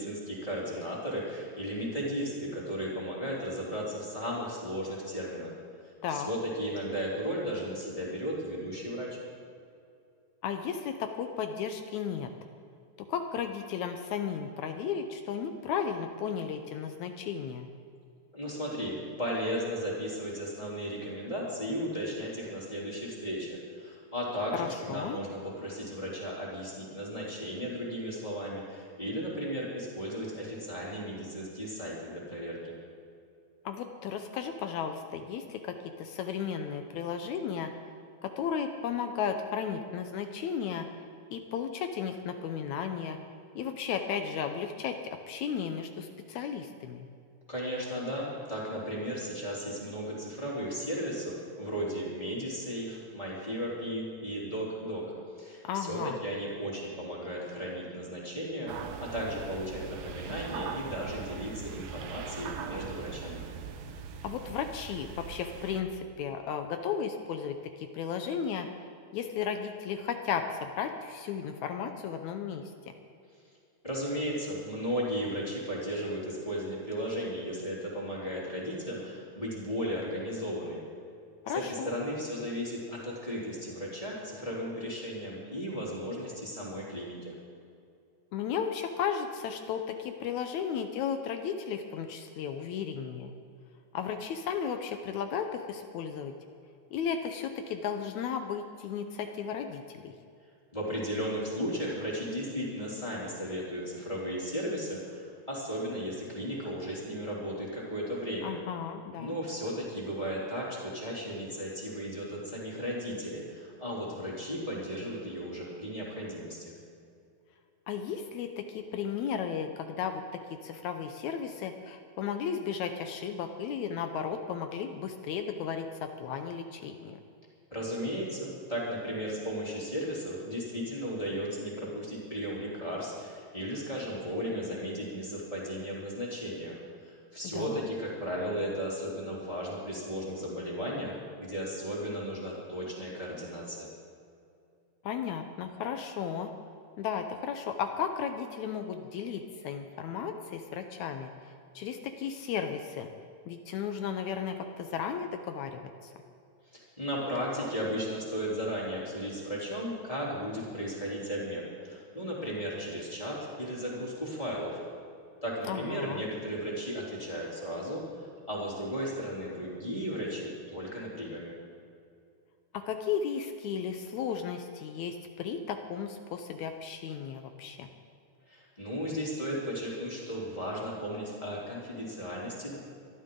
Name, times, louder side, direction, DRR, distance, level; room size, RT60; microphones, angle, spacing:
voice 1, 0.0-5.5 5.8-9.2 18.3-32.7 47.5-55.0 55.4-58.7 59.0-63.4 73.8-80.8 81.5-87.3 100.7-108.6 109.2-116.7 127.7-143.9 156.7-164.8 165.4-171.5 178.5-182.8, equal, 10° left, -5 dB, 3.1 m, -35 dB
voice 2, 6.0-6.3 10.4-12.3 13.1-17.7 24.5-25.2 33.7-37.7 38.2-40.9 41.3-43.2 43.6-47.1 55.6-56.2 64.2-68.7 69.1-72.7 81.5-81.9 88.3-93.3 93.9-96.3 96.9-100.1 108.4-109.4 117.9-127.2 137.4-137.9 145.0-146.5 147.0-153.1 153.5-156.1 165.7-166.3 172.7-177.9, left 7 dB, 75° left, 6 dB, 2.1 m, -34 dB
sound 1, 58.7-65.8, right 6 dB, 70° right, 1.9 m, -41 dB
23.0 x 12.5 x 3.8 m, 2.4 s
omnidirectional pair, 3.4 m